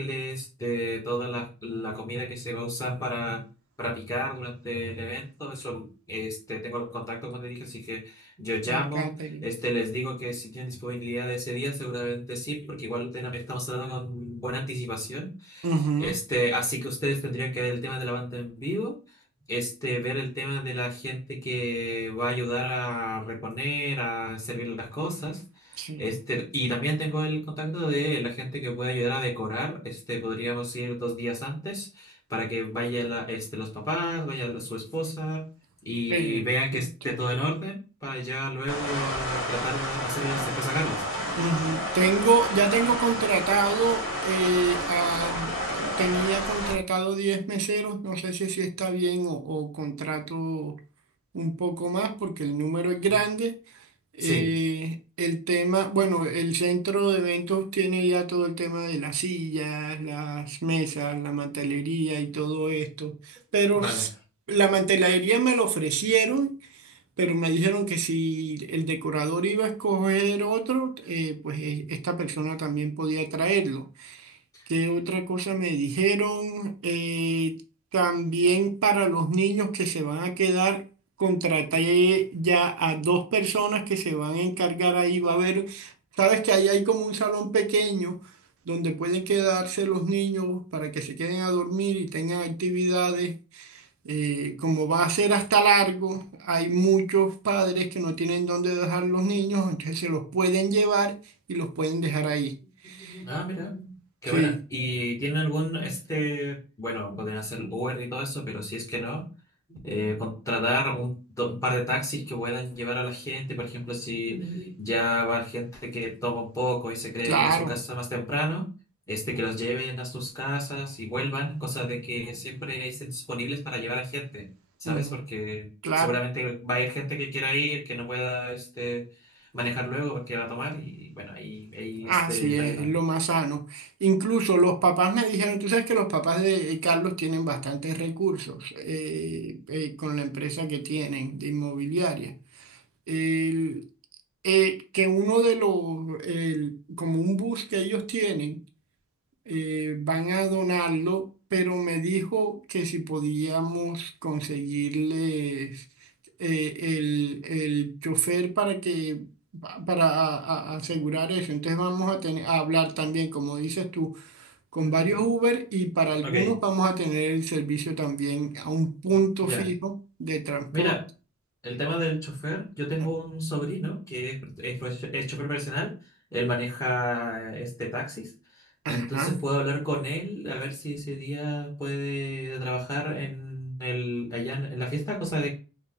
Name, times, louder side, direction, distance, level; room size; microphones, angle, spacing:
voice 1, 0.0-3.4 3.8-9.1 9.4-15.7 16.0-18.9 19.5-35.4 35.8-41.0 54.2-54.5 56.0-56.1 63.7-64.0 74.5-74.6 102.9-103.9 104.2-109.2 109.7-118.7 119.1-124.5 124.8-125.7 126.0-129.0 129.5-132.9 164.8-165.1 166.2-166.5 169.4-169.6 170.7-171.0 171.6-175.9 176.3-178.3 178.9-185.5, equal, 15° left, 1.1 m, -31 dB
voice 2, 8.7-9.5 15.6-16.1 25.8-26.1 36.1-36.4 36.7-37.1 41.3-50.7 51.3-53.6 54.2-64.1 64.5-66.6 67.2-74.3 74.7-77.5 77.9-80.8 81.2-88.2 88.7-101.2 101.5-102.5 102.8-103.2 104.3-104.6 117.2-117.7 124.8-125.2 125.8-126.2 132.0-142.3 143.1-143.8 144.4-148.6 149.5-151.2 151.5-155.8 156.4-159.2 159.5-164.1 164.7-169.9 170.2-170.9 178.8-179.4, right 4 dB, 70° right, 0.5 m, -26 dB
sound 1, 38.7-46.7, equal, 60° left, 1.6 m, -30 dB
4.1 x 2.2 x 3.7 m
head